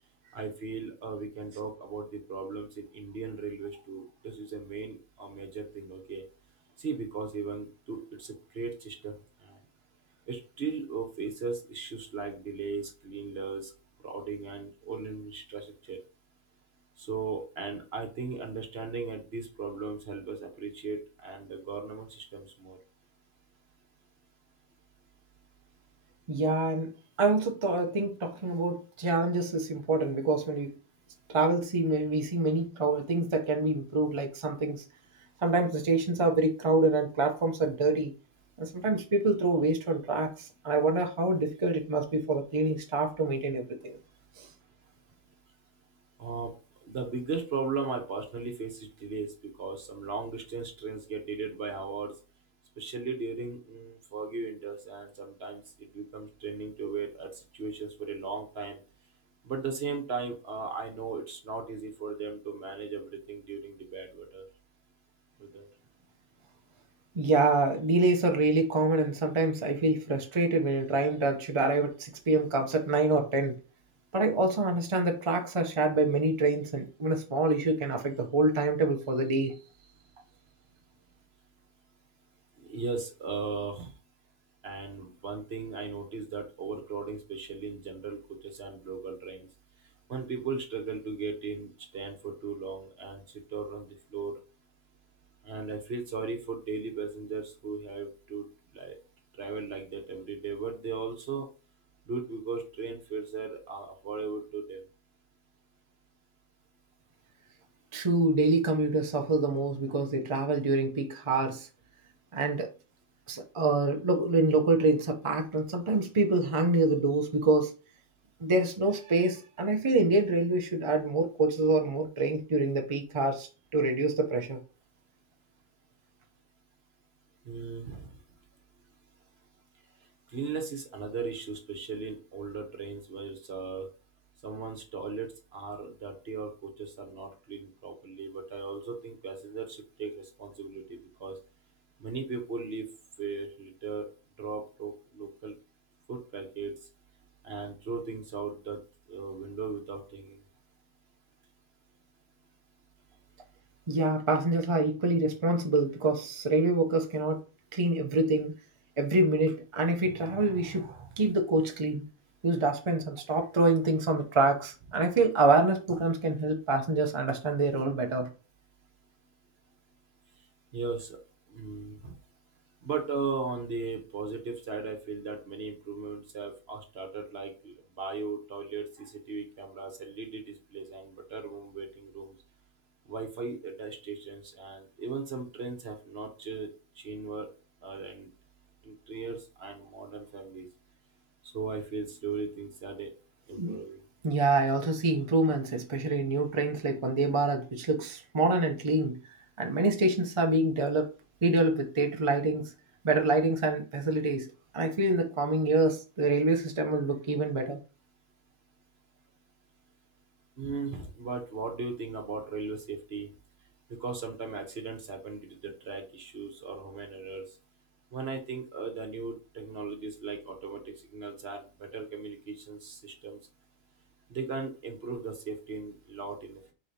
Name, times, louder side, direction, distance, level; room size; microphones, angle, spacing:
voice 1, 0.3-6.2 6.8-9.2 9.4-9.6 10.3-13.7 14.0-16.0 17.0-22.8 46.2-46.5 46.8-49.3 49.6-52.1 52.8-58.8 59.4-64.4 65.4-65.7 82.6-83.9 84.6-89.5 90.1-93.2 93.5-94.3 95.4-98.4 98.7-99.0 99.4-101.5 102.1-104.8 127.4-128.1 130.3-133.9 134.4-141.3 142.0-142.8 143.2-144.1 144.4-145.6 146.1-146.7 147.4-148.8 149.1-150.4 170.7-171.2 171.5-172.1 172.8-182.3 183.1-186.7 187.0-187.5 187.8-188.3 188.8-190.7 191.5-193.1 193.5-194.0 210.6-213.3 214.0-217.4 218.1-223.4 224.3-226.7, right 4 dB, 50° right, 1.1 m, -37 dB
voice 2, 26.3-26.9 27.2-30.7 31.3-34.8 35.4-38.1 38.6-44.0 44.4-44.5 67.1-73.6 74.1-79.6 107.9-111.7 112.3-112.7 113.3-117.7 118.4-124.6 153.9-157.4 157.7-158.5 159.0-162.0 162.4-168.3 193.5-193.8 194.2-199.2 199.6-201.1 201.4-202.7 203.0-204.5 204.7-207.8, right 2 dB, 35° right, 0.5 m, -26 dB
4.9 x 3.9 x 2.7 m
omnidirectional pair, 1.5 m